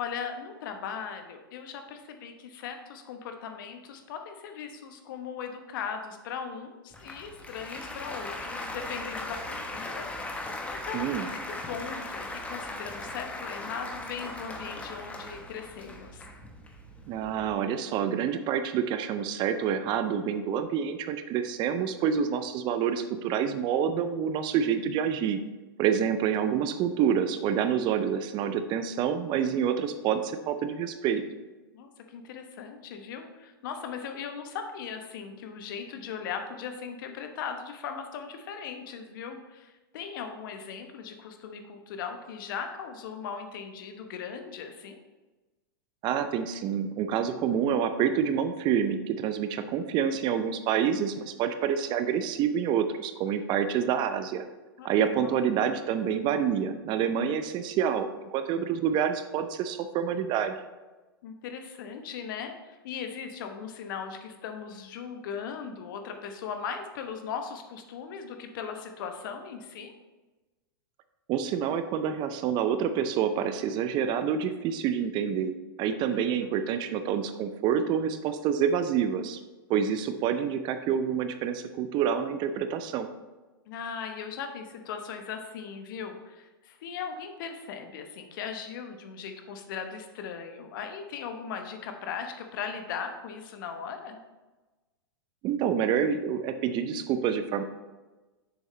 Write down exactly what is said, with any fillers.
Olha, no trabalho, eu já percebi que certos comportamentos podem ser vistos como educados para uns e estranhos para outros, dependendo da cultura. Até Hum, que ponto que consideramos certo e errado vem do ambiente onde crescemos? ah, olha só, grande parte do que achamos certo ou errado vem do ambiente onde crescemos, pois os nossos valores culturais moldam o nosso jeito de agir. Por exemplo, em algumas culturas, olhar nos olhos é sinal de atenção, mas em outras pode ser falta de respeito. Nossa, que interessante, viu? Nossa, mas eu, eu não sabia, assim, que o jeito de olhar podia ser interpretado de formas tão diferentes, viu? Tem algum exemplo de costume cultural que já causou um mal-entendido grande, assim? Ah, tem sim. Um caso comum é o aperto de mão firme, que transmite a confiança em alguns países, mas pode parecer agressivo em outros, como em partes da Ásia. Aí Olha a só. pontualidade também varia. Na Alemanha é essencial, enquanto em outros lugares pode ser só formalidade. Interessante, né? E existe algum sinal de que estamos julgando outra pessoa mais pelos nossos costumes do que pela situação em si? Um sinal é quando a reação da outra pessoa parece exagerada ou difícil de entender. Aí também é importante notar o desconforto ou respostas evasivas, pois isso pode indicar que houve uma diferença cultural na interpretação. Ah, eu já vi situações assim, viu? Se alguém percebe assim que agiu de um jeito considerado estranho, aí tem alguma dica prática para lidar com isso na hora? Então, o melhor é pedir desculpas de forma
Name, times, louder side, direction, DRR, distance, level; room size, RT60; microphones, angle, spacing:
voice 1, 0.0-10.1 10.7-11.2 11.7-16.3 31.7-45.0 54.8-55.5 61.2-69.9 76.1-76.6 83.7-94.2, left 6 dB, 60° left, 5 dB, 1.0 m, -38 dB
Applause, 6.9-17.5, left 2 dB, 10° left, 0.9 m, -38 dB
voice 2, 10.9-11.3 17.1-25.4 25.8-31.2 46.0-54.4 54.8-60.6 71.3-75.5 75.8-79.4 79.7-83.1 95.4-97.6, right 8 dB, 40° right, 10 dB, 0.6 m, -27 dB
7.0 x 6.4 x 3.2 m, 1.2 s
hypercardioid pair, 110°, 12 cm